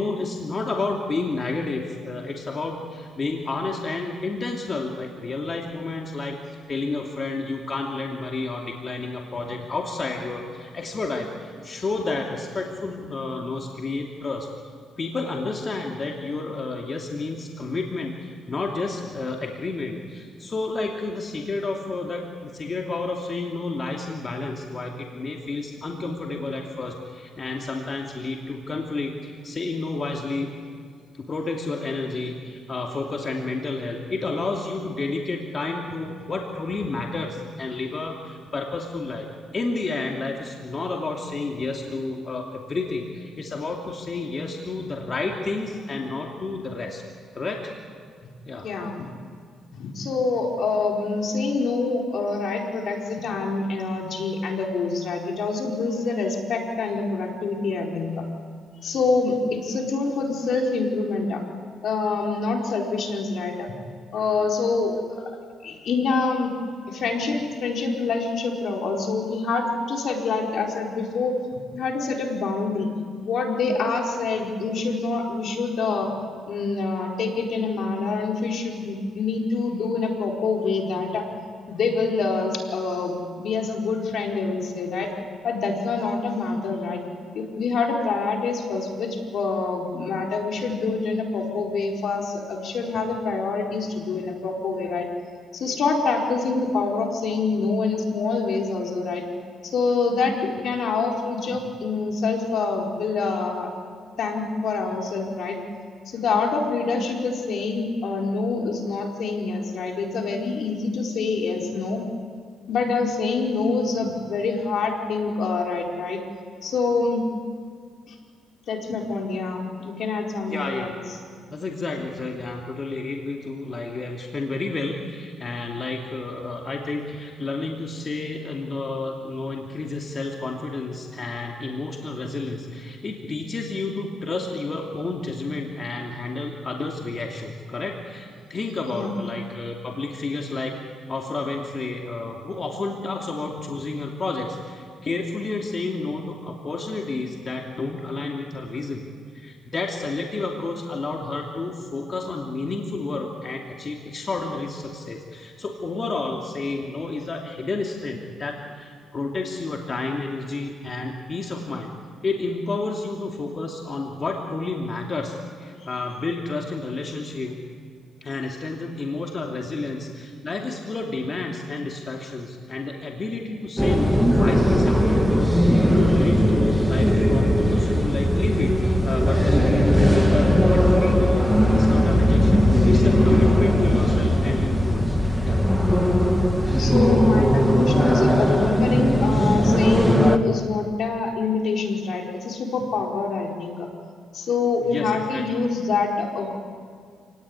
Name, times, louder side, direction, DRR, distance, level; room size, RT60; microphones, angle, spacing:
voice 1, 0.0-14.5 15.0-30.5 31.2-39.3 39.5-47.0 47.3-47.7 48.5-48.7 120.5-120.9 121.5-140.8 141.1-149.1 149.3-161.9 162.2-167.6 168.2-175.5 175.9-185.2 185.4-185.6 194.8-195.4, left 3 dB, 35° left, 0 dB, 2.8 m, -30 dB
voice 2, 48.6-49.1 49.7-58.3 58.8-61.4 61.8-63.7 64.1-65.0 65.6-66.5 66.9-72.9 73.3-76.1 76.5-81.3 81.7-85.1 85.4-87.1 87.3-95.1 95.5-99.3 99.6-103.7 104.2-105.6 106.1-112.0 112.7-116.2 116.6-117.2 118.1-118.2 118.7-121.0 138.9-139.3 165.8-165.9 186.8-193.9 194.3-196.5, left 4 dB, 65° left, 1 dB, 4.5 m, -26 dB
sound 1, 173.8-190.4, equal, ahead, 2.0 m, -18 dB
28.0 x 18.5 x 9.8 m, 2.1 s
cardioid pair, 90°, 0 cm